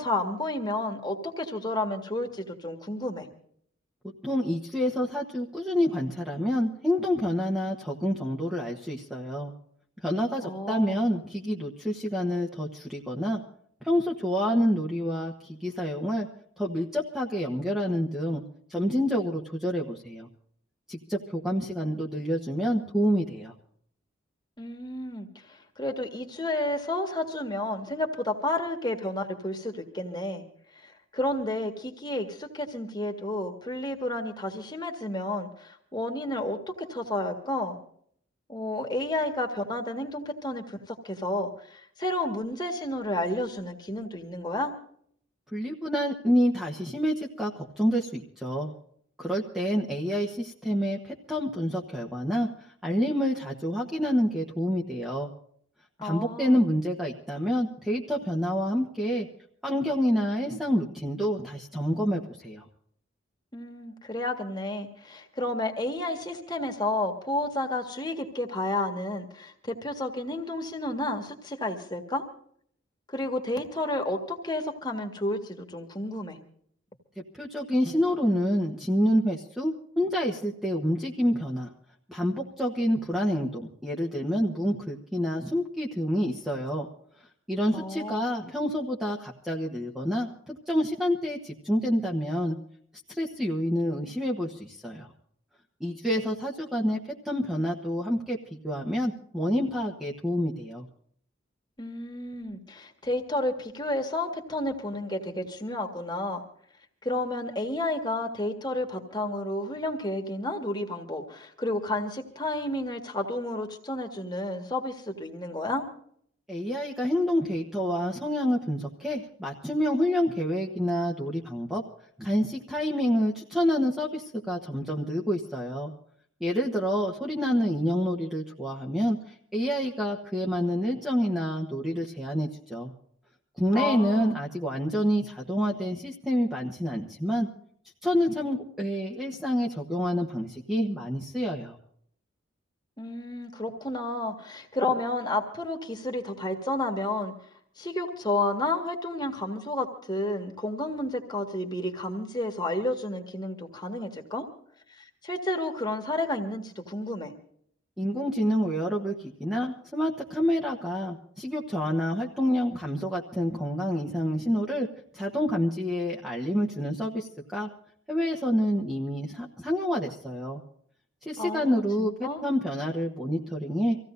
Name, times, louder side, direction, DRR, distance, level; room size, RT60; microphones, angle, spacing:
voice 1, 0.0-3.3 10.4-11.0 24.6-30.4 30.8-37.8 38.5-44.7 56.0-56.6 63.5-72.2 73.1-76.4 87.7-88.2 101.8-106.4 107.0-115.8 133.7-134.4 143.0-147.3 147.8-154.5 154.9-157.3 171.4-172.4, left 1 dB, 20° left, 3 dB, 1.8 m, -31 dB
voice 2, 4.2-9.5 10.0-13.4 13.8-16.3 16.6-18.4 18.7-20.3 20.9-23.5 45.5-48.7 49.2-52.5 52.8-55.3 56.0-59.3 59.6-62.6 77.3-81.7 82.1-86.9 87.5-92.6 93.1-95.1 95.8-100.8 116.5-121.8 122.2-125.9 126.4-129.2 129.5-132.9 133.6-137.5 138.0-141.8 158.0-164.9 165.1-167.7 168.1-170.6 171.2-174.0, equal, ahead, -2 dB, 1.2 m, -28 dB
26.0 x 16.0 x 2.7 m, 0.63 s
head